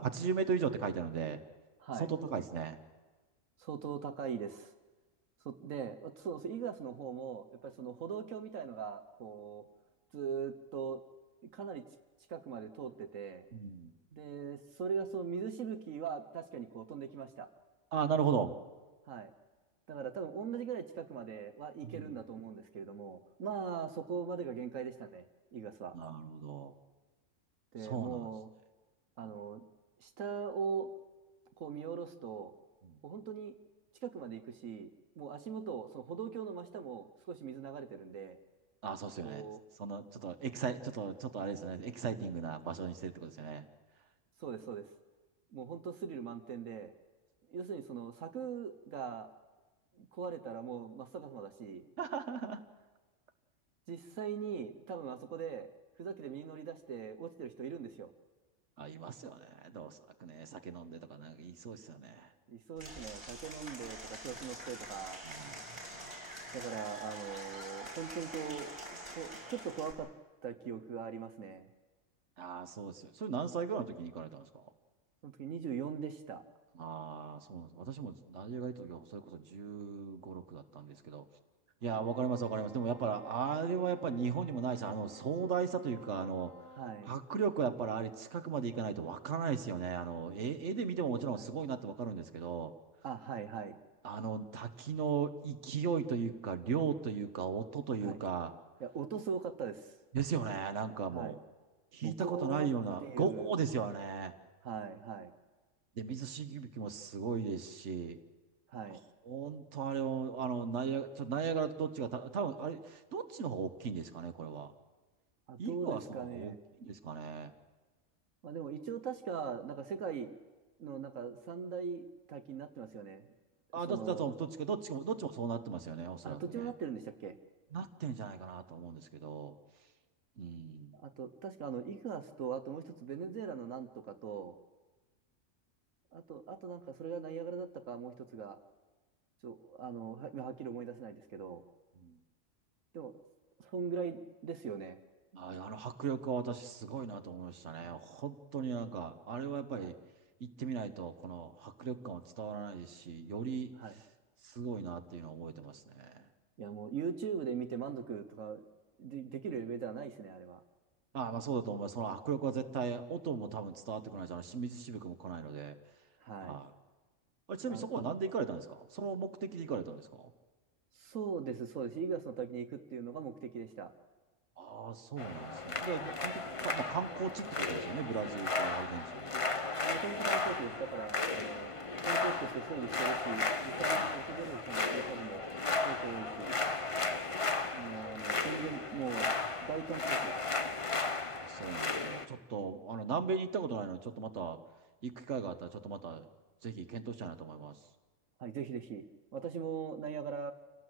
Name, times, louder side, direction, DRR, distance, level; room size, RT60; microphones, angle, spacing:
voice 1, 0.0-1.4 2.1-2.8 13.5-13.9 17.9-18.5 21.9-22.1 25.9-26.7 27.8-28.2 29.2-29.3 38.8-39.4 39.8-43.6 52.0-52.6 58.8-62.3 65.2-65.6 72.4-74.5 76.8-81.2 81.8-86.5 87.1-92.7 94.0-98.5 100.1-101.4 101.9-104.3 106.0-108.2 109.3-114.7 115.6-116.5 116.8-117.5 123.7-126.4 127.7-129.5 130.4-130.9 142.0-142.1 145.3-149.9 150.4-153.7 154.5-156.2 161.1-165.8 166.4-166.7 167.5-170.3 174.6-179.3 183.9-184.1 191.3-194.6 195.0-196.2 196.6-197.7, right 6 dB, 65° right, 9 dB, 1.5 m, -37 dB
voice 2, 1.8-2.1 3.6-4.7 5.4-9.7 10.1-11.0 11.5-11.8 12.3-13.4 14.1-17.5 19.1-19.3 19.9-25.3 25.5-25.9 27.7-28.5 29.2-29.6 30.0-30.9 31.6-32.5 33.0-33.5 34.0-34.9 35.2-38.4 39.2-39.6 44.4-44.9 45.5-46.9 47.5-49.3 50.0-51.8 53.9-55.7 56.0-58.1 62.5-65.2 65.9-66.1 66.5-68.7 69.1-70.1 70.4-71.7 75.2-76.4 81.8-82.0 86.8-87.1 91.3-91.5 93.0-93.8 98.0-98.2 98.8-100.0 101.1-101.4 102.0-102.7 103.0-103.5 104.6-105.3 108.7-109.0 115.5-116.6 118.4-120.3 120.8-123.2 123.7-124.2 126.2-127.4 130.9-134.5 136.1-138.6 139.4-141.6 142.9-143.1 143.6-145.0 147.8-147.9 149.7-149.9 153.7-154.0 156.6-158.6 159.0-160.6 166.2-166.6 167.6-168.1 170.9-173.9 176.5-176.6 179.8-181.7 182.0-185.4 185.8-186.6 187.7-189.3 189.6-190.5 195.4-195.6 198.4-199.0 199.3-200.5, right 7 dB, 85° right, 8 dB, 1.4 m, -40 dB
Applause / Crowd, 62.8-69.9, right 1 dB, 20° right, 5.9 m, -46 dB
Wind instrument woodwind instrument, 82.0-87.1, right 2 dB, 80° left, 3.7 m, -55 dB
sound 1, 175.2-192.3, left 3 dB, 25° left, 1.0 m, -35 dB
27.5 x 18.0 x 7.9 m, 1.3 s
omnidirectional pair, 1.3 m